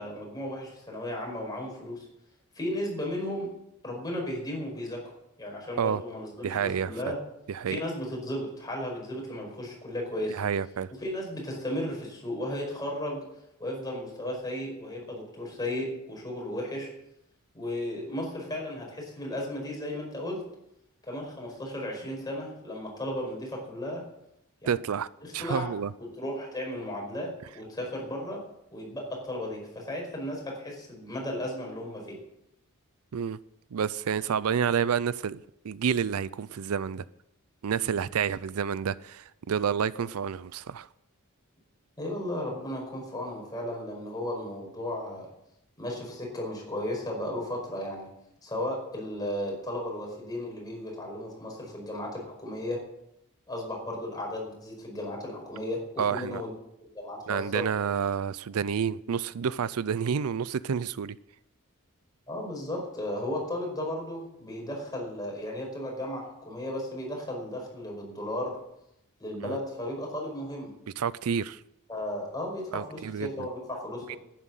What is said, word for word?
مجموع وحش في ثانوية عامة ومعاهم فلوس، في نسبة منهم ربنا بيهديهم وبيذاكروا، يعني عشان برضه اه، ما دي نظلمش الناس حقيقة فعلا. كلها. دي في ناس حقيقة. بتتظبط حالها بيتظبط لما بيخش كلية دي كويسة، حقيقة فعلا. وفي ناس بتستمر في السوق وهيتخرج ويفضل مستواه سيء وهيبقى دكتور سيء وشغله وحش. ومصر فعلا هتحس بالأزمة دي زي ما انت قلت كمان خمستاشر عشرين سنة لما الطلبة النضيفة كلها يعني تطلع إن شاء تطلع الله. وتروح تعمل معادلات وتسافر بره ويتبقى الطلبة دي، فساعتها الناس هتحس بمدى الأزمة اللي هم فيها. مم. بس يعني صعبانين عليا بقى الناس ال- الجيل اللي هيكون في الزمن ده، الناس اللي هتعيا في الزمن ده، دول الله يكون في عونهم الصراحة. أي والله ربنا يكون في عونهم فعلا، لأن هو الموضوع ماشي في سكة مش كويسة بقاله فترة يعني، سواء الطلبة الوافدين اللي بييجوا يتعلموا في مصر في الجامعات الحكومية، أصبح برضو الأعداد بتزيد في الجامعات الحكومية اه، وفي منهم احنا اللي في الجامعات الخاصة. عندنا سودانيين، نص الدفعة سودانيين والنص التاني سوري. اه بالظبط، هو الطالب ده برضو بيدخل، يعني هي بتبقى جامعة حكومية بس بيدخل دخل بالدولار مم. للبلد، فبيبقى طالب مهم. بيدفعوا كتير. اه آه، بيدفع بيدفعوا فلوس كتير كتير طبعا، جدا. بيدفع وبي- فلوسهم.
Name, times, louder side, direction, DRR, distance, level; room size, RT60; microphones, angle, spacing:
voice 1, 0.0-2.0 2.5-3.5 3.8-5.0 5.4-7.2 7.7-10.4 11.0-13.2 13.6-16.9 17.5-20.4 21.1-24.0 24.6-24.7 25.2-25.7 26.0-28.4 28.7-32.2 42.0-45.3 45.8-48.1 48.4-52.8 53.5-55.8 56.1-56.5 56.9-57.6 62.3-68.6 69.2-70.7 71.9-74.2, left 1 dB, 20° left, -1 dB, 5.2 m, -35 dB
voice 2, 6.4-6.9 7.5-7.8 10.3-10.9 24.7-25.1 25.3-25.9 33.1-33.4 33.7-35.4 35.6-37.0 37.6-40.9 56.0-56.4 57.3-61.2 69.4-69.6 71.0-71.6 72.7-73.5 74.1-74.2, right 7 dB, 75° right, 19 dB, 0.4 m, -29 dB
11.0 x 10.0 x 7.7 m, 0.82 s
head